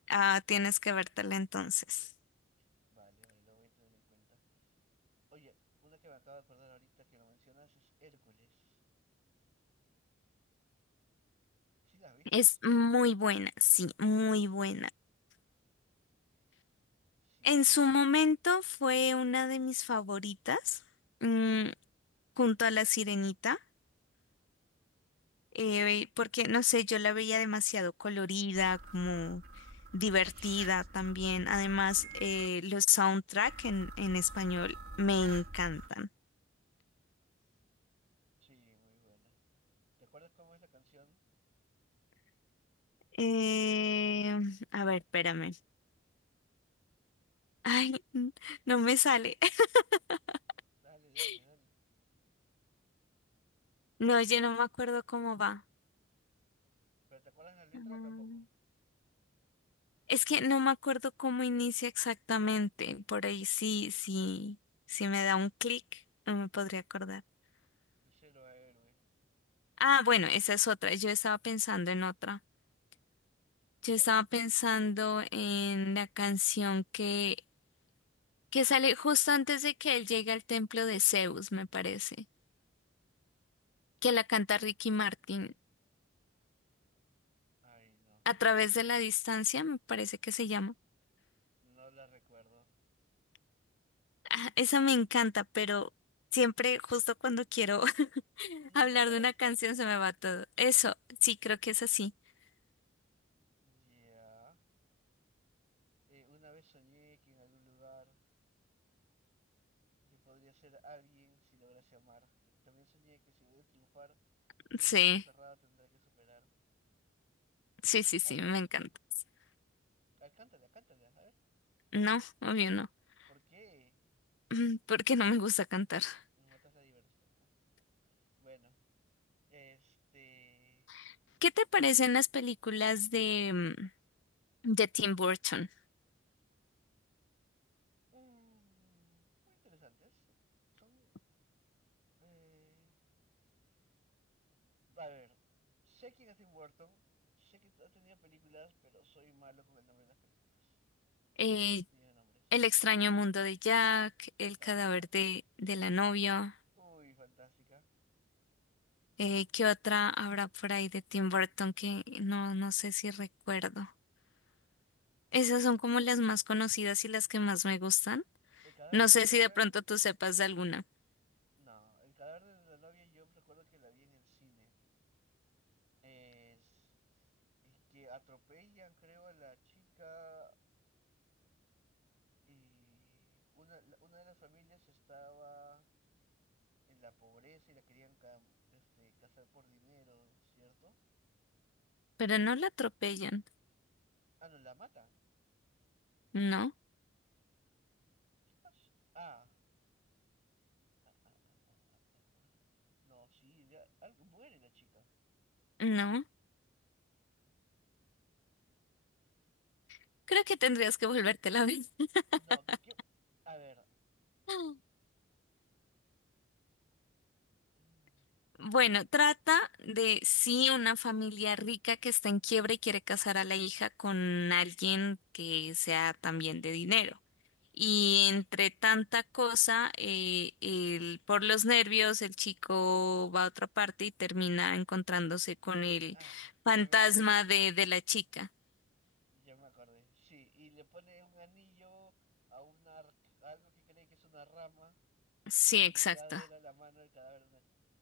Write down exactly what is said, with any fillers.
Ah, tienes que vértela entonces. Vale, ahí lo voy a tener en cuenta. Oye, una que me acabo de acordar ahorita que lo mencionas es Hércules. ¿Sí la viste? Es muy buena, sí, muy buena. En Sí. su momento fue una de mis favoritas, mm, junto a La Sirenita, eh, porque no sé, yo la veía demasiado colorida, como divertida también. Además, eh, los soundtrack en, en español me encantan. Sí, muy buena. ¿Te acuerdas cómo es la canción? Eh, a ver, espérame. Ay, n- no me sale. Dale, dale, dale. No, yo no me acuerdo cómo va. ¿Pero te acuerdas la letra o tampoco? Mm, Es que no me acuerdo cómo inicia exactamente. Por ahí sí, sí, si me da un clic, no me podría acordar. Díselo a héroe. Ah, bueno, esa es otra. Yo estaba pensando en otra. Yo ¿Cuál? estaba pensando en la canción que, que sale justo antes de que él llegue al templo de Zeus, me parece. Que la canta Ricky Martin. Ay, no. A través de la distancia, me parece que se llama. No la recuerdo. Ah, esa me encanta, pero siempre, justo cuando quiero hablar de una canción, se me va todo. Eso, sí, creo que es así. Ya. Eh, una vez soñé que en algún lugar yo podría ser alguien si lograse amar. También soñé que si voy a triunfar, la puerta Sí, cerrada tendrá que superar. sí, sí, A sí, ver, me encanta. ah, cántala, cántala, a ver. No, obvio no, ¿Por qué? porque no me gusta cantar. Me matas la diversión. Bueno, este... ¿Qué te parecen las películas de, mm, de Tim Burton? mm, muy interesantes. Son... Eh, a ver, sé quién es Tim Burton, sé que ha tenido películas, pero soy malo con el nombre de las películas. Eh, Ni de nombres. El extraño mundo de Jack, El cadáver de, de la novia. Uy, fantástica. Eh, ¿qué otra habrá por ahí de Tim Burton que no, no sé si recuerdo? Esas son como las más conocidas y las que más me gustan. El cadáver No de la sé si de novia... pronto tú sepas de alguna. No, el cadáver de la novia yo recuerdo que la vi en el cine. Es, es que atropellan, creo, a la chica y una, una de las familias estaba en la pobreza y la querían ca- este, casar por dinero, ¿cierto? Pero no la atropellan, Ah, no, la matan. ¿no? ¿Qué pasó? Ah, ah, ah, ah, ah, ah, ah, ah. No, sí, ya- algo muere la chica. No. Creo que tendrías que volverte a ver. No, ¿qué? A ver. Bueno, trata de sí una familia rica que está en quiebra y quiere casar a la hija con alguien que sea también de dinero. Y entre tanta cosa, eh, el- por los nervios, el chico va a otra parte y termina encontrándose con el Ah, ya me acordé. fantasma de, de la chica. Ya me acordé. Sí, y le pone un anillo a una ar- a algo que cree que es una rama Sí, y en exacto. realidad era la mano del cadáver de una chica.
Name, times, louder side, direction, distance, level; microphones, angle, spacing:
voice 1, 0.1-2.1 12.3-14.9 17.4-20.8 21.2-21.7 22.4-23.6 25.5-29.4 29.9-36.1 43.2-45.6 47.6-49.8 50.1-50.4 51.2-51.4 54.0-55.6 57.7-58.4 60.1-64.6 64.9-66.0 66.3-67.2 69.8-72.4 73.8-77.4 78.5-82.2 84.0-85.5 88.3-90.7 94.3-95.9 96.3-100.9 101.2-102.1 114.7-115.2 117.8-118.8 121.9-122.9 124.5-126.2 130.9-131.1 131.4-133.9 134.6-135.7 151.4-151.8 152.5-156.5 159.2-163.9 165.3-168.2 168.9-170.8 192.2-193.4 196.3-196.7 205.8-206.2 210.3-212.2 212.7-212.8 214.5-214.8 218.6-227.1 227.8-233.5 233.8-238.5 245.5-246.4, left 6 dB, 80° left, 0.7 m, -30 dB
voice 2, 2.9-4.4 5.3-8.8 11.8-12.3 12.6-12.8 17.2-17.7 38.4-39.4 40.0-41.2 50.8-51.7 57.1-58.5 68.0-69.0 73.9-74.1 87.6-88.5 91.6-92.7 98.7-99.8 103.6-104.6 106.1-108.2 110.0-112.3 112.6-114.2 114.7-116.5 118.2-118.7 120.2-121.3 123.3-124.0 126.4-127.5 128.4-128.8 129.5-130.9 138.1-140.2 140.7-141.2 142.2-143.0 144.9-145.4 145.8-147.0 147.4-150.8 151.9-152.5 154.4-155.1 156.8-157.9 168.6-169.7 171.6-174.7 176.0-176.9 177.6-180.6 182.5-185.9 186.9-191.0 194.4-195.1 198.6-198.9 199.1-199.6 201.2-201.8 202.1-202.5 203.0-205.1 212.3-213.0 213.5-213.9 217.8-218.3 236.1-237.3 239.3-242.1 242.5-245.0 245.7-247.6, right 2 dB, 35° right, 7.4 m, -59 dB
sound 1, 28.5-32.5 33.5-35.9, right 3 dB, 50° right, 3.6 m, -48 dB
head